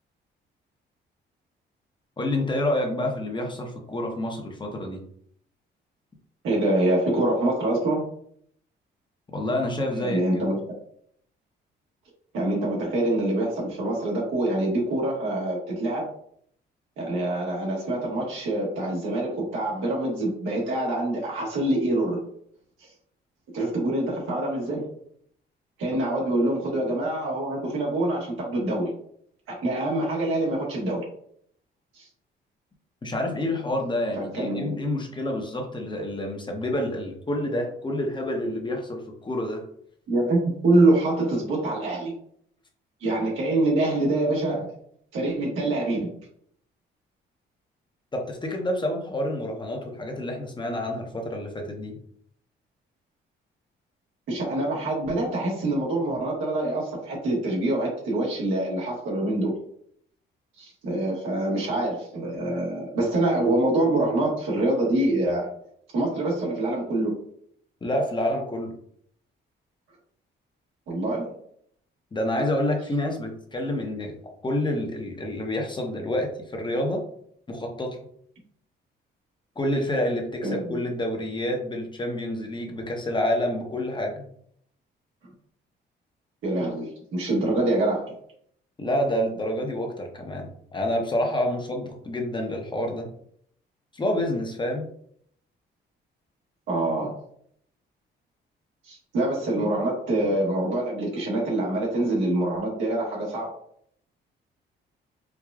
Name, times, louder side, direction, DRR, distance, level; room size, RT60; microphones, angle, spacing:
voice 1, 2.2-5.0 9.3-10.5 25.9-26.0 33.0-39.6 48.1-52.0 67.8-68.7 72.1-74.1 74.4-77.0 77.5-78.0 79.6-84.2 88.8-93.1 93.9-94.9, left 1 dB, 25° left, 2 dB, 0.8 m, -28 dB
voice 2, 6.4-8.1 10.0-10.6 12.3-16.1 17.0-22.2 22.8-22.9 23.5-24.9 25.8-28.9 29.5-31.1 31.9-32.1 34.1-34.8 40.1-42.1 43.0-44.7 45.1-46.1 54.3-59.6 60.6-65.5 65.9-67.1 70.9-71.4 80.4-80.8 86.4-88.0 96.7-97.1 98.8-103.5, right 1 dB, 85° right, -3 dB, 1.4 m, -25 dB
4.7 x 2.3 x 2.4 m, 0.66 s
cardioid pair, 90°, 20 cm